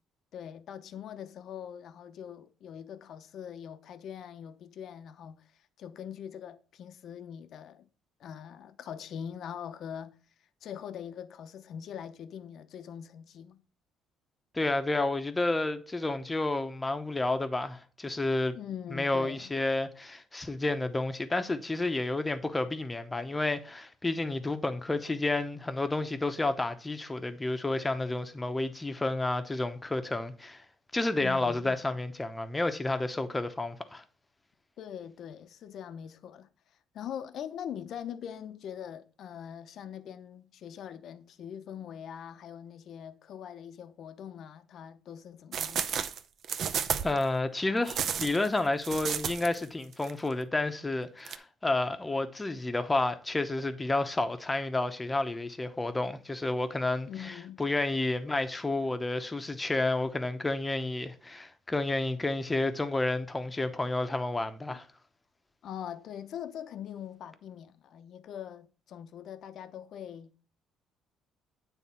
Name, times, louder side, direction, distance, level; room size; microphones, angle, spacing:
voice 1, 0.3-7.9 8.2-10.2 10.6-13.6 18.5-19.5 31.2-31.8 34.8-45.9 57.1-57.6 64.7-64.8 65.6-70.4, left 9 dB, 60° left, 0.7 m, -42 dB
voice 2, 14.5-18.6 18.9-30.6 30.9-34.0 47.0-57.3 57.6-64.9, left 2 dB, 15° left, 0.8 m, -30 dB
sound 1, 45.5-47.2 47.9-49.7 49.9-50.1 51.3-51.4, right 7 dB, 55° right, 0.6 m, -32 dB
9.2 x 3.6 x 5.7 m
cardioid pair, 115°, 0 cm